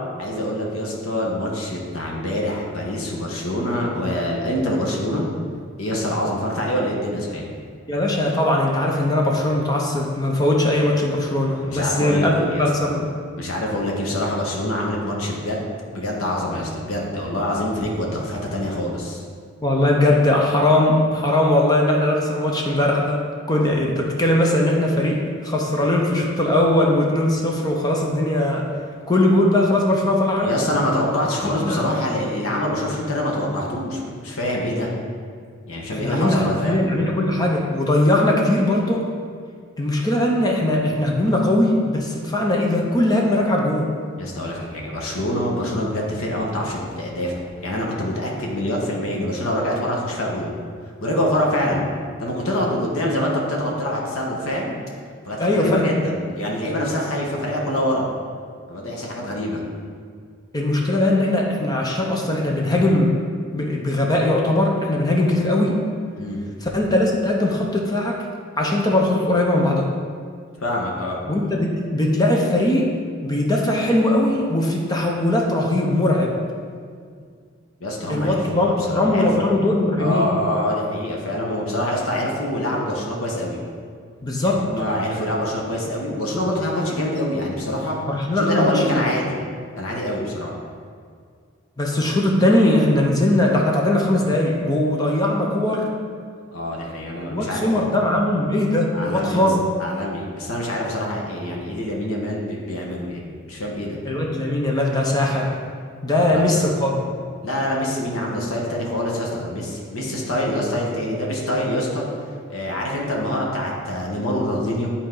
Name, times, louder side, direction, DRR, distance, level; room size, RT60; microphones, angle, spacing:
voice 1, 0.2-5.3 5.8-7.5 11.6-12.9 13.4-15.6 15.9-19.2 30.4-34.9 35.7-36.8 44.2-47.3 47.6-50.5 51.0-51.9 52.2-54.7 55.2-58.1 58.7-59.6 66.2-66.4 70.6-71.2 77.8-79.4 80.0-83.6 84.4-88.0 88.3-89.4 89.8-90.5 96.5-97.7 98.9-99.5 99.8-104.0 106.2-106.4 107.4-112.0 112.5-114.9, left 1 dB, 80° left, -2 dB, 1.4 m, -25 dB
voice 2, 7.9-13.1 19.6-23.2 23.5-28.7 29.1-30.5 31.6-31.8 35.9-39.0 39.8-43.9 51.7-51.8 55.4-55.9 60.5-63.2 63.5-65.8 66.6-68.2 68.6-69.9 71.3-72.9 73.2-76.4 78.1-80.3 84.2-84.7 88.1-88.9 91.8-95.9 97.3-99.6 104.0-105.6 106.0-107.1, left 1 dB, 20° left, -1 dB, 0.7 m, -20 dB
10.5 x 4.1 x 3.9 m, 2.1 s
head